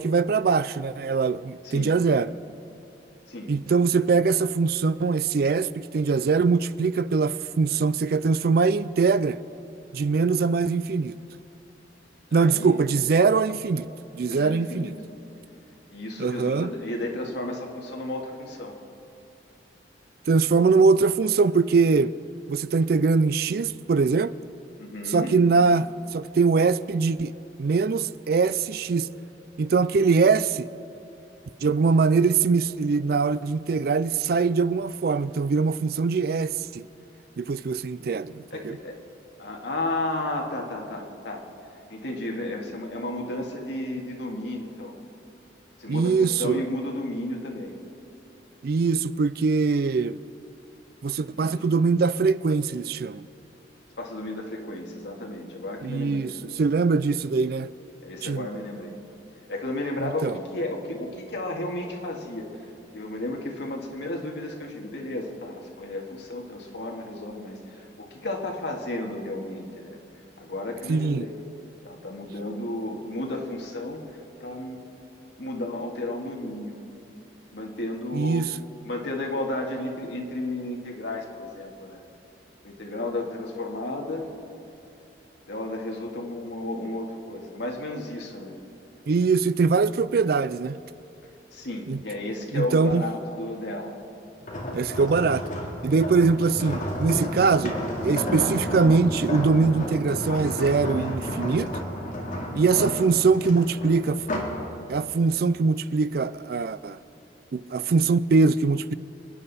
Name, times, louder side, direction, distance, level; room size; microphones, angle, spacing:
voice 1, 0.0-2.3 3.5-9.4 9.9-11.2 12.3-13.9 14.1-14.9 16.2-16.7 20.3-22.1 22.5-24.3 25.1-27.3 27.6-29.1 29.6-30.7 31.6-36.9 37.4-38.8 45.9-46.6 48.6-50.2 51.0-53.3 55.8-56.3 56.6-57.7 58.2-58.5 60.2-60.3 70.9-71.2 78.1-78.5 89.1-90.8 91.9-92.0 92.5-93.0 94.7-95.5 95.8-101.7 102.6-104.2 104.9-107.0 107.5-108.9, right 4 dB, 55° right, 0.4 m, -22 dB
voice 2, 12.3-12.8 14.3-14.9 15.9-18.8 24.8-25.4 38.5-39.0 39.4-41.4 41.9-45.0 45.8-47.8 51.3-51.7 54.0-56.4 58.0-59.0 59.5-70.0 70.4-71.4 71.8-74.8 75.4-76.8 77.5-78.5 78.8-82.1 82.6-84.3 85.5-88.5 91.5-94.0 102.4-102.9, left 1 dB, 70° left, 2.0 m, -33 dB
sound 1, 94.4-104.6 105.1-105.3, equal, 45° left, 2.3 m, -31 dB
28.0 x 10.0 x 4.2 m
head